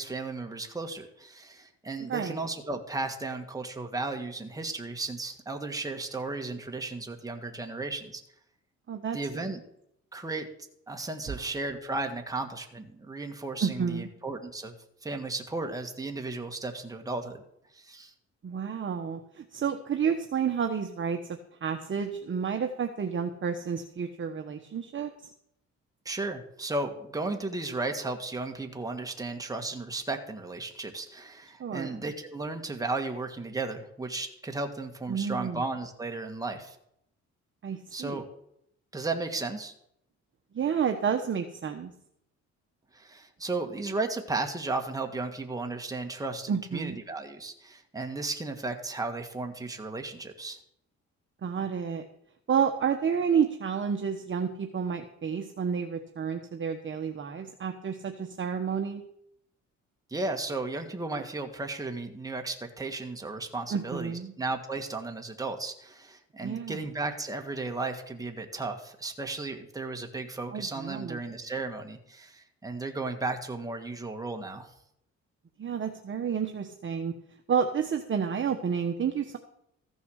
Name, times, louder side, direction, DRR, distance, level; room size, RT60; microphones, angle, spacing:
voice 1, 0.0-8.2 9.1-9.6 10.1-10.5 10.9-14.7 15.0-17.4 17.7-18.1 26.0-36.8 37.9-38.3 38.9-39.7 42.9-50.6 60.1-74.7, right 3 dB, 10° right, 3 dB, 1.6 m, -35 dB
voice 2, 2.1-2.4 8.9-9.2 13.6-14.1 18.4-25.3 31.6-32.0 35.1-35.6 37.6-38.2 40.5-41.9 46.5-47.0 51.4-52.0 52.5-59.0 63.7-64.3 66.4-66.8 70.5-71.2 75.6-77.2 77.5-79.4, right 7 dB, 40° right, 5 dB, 1.1 m, -30 dB
14.5 x 7.0 x 6.4 m, 0.75 s
cardioid pair, 90°, 30 cm